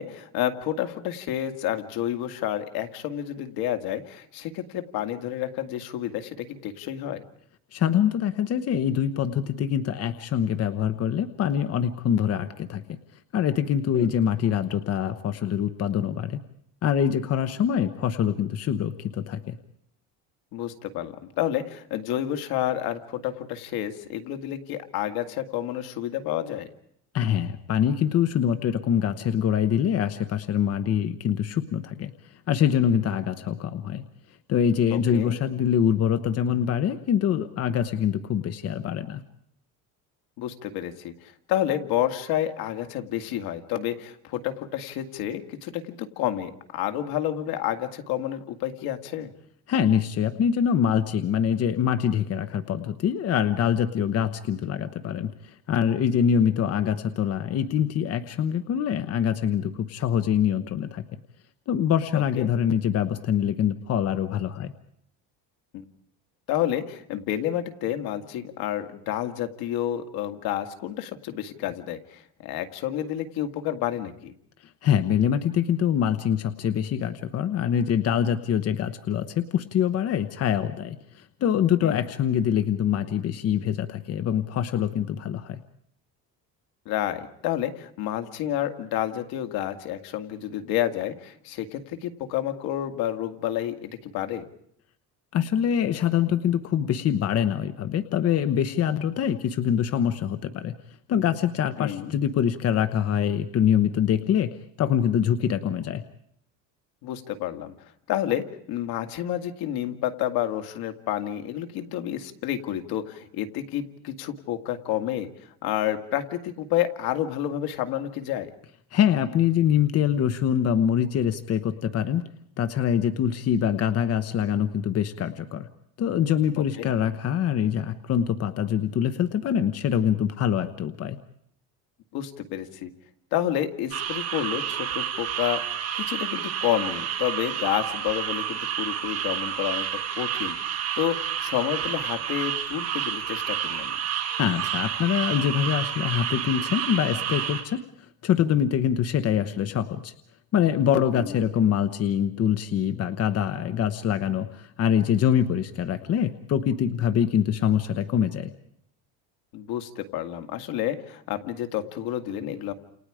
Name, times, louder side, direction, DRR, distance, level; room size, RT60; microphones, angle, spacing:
voice 1, 0.0-7.2 13.9-14.1 20.5-26.7 34.9-35.4 40.4-49.3 62.1-62.5 65.7-65.8 66.5-74.3 81.8-81.9 86.9-94.4 101.8-102.1 107.0-107.7 108.1-115.3 115.6-118.5 126.6-126.9 132.1-132.9 133.3-140.6 141.0-144.0 151.1-151.5 159.5-162.7, left 11 dB, 70° left, 7 dB, 2.2 m, -30 dB
voice 2, 7.7-12.8 13.3-16.4 16.8-19.6 27.1-34.0 34.5-39.2 49.7-61.0 61.7-64.7 74.8-85.6 95.3-100.7 101.1-106.0 118.9-122.3 122.6-125.7 126.0-131.2 144.4-150.1 150.5-158.5, left 9 dB, 40° left, 10 dB, 1.1 m, -24 dB
sound 1, 133.9-147.6, right 9 dB, 40° right, 3.9 m, -30 dB
30.0 x 28.5 x 5.0 m, 0.69 s
cardioid pair, 155°, 38 cm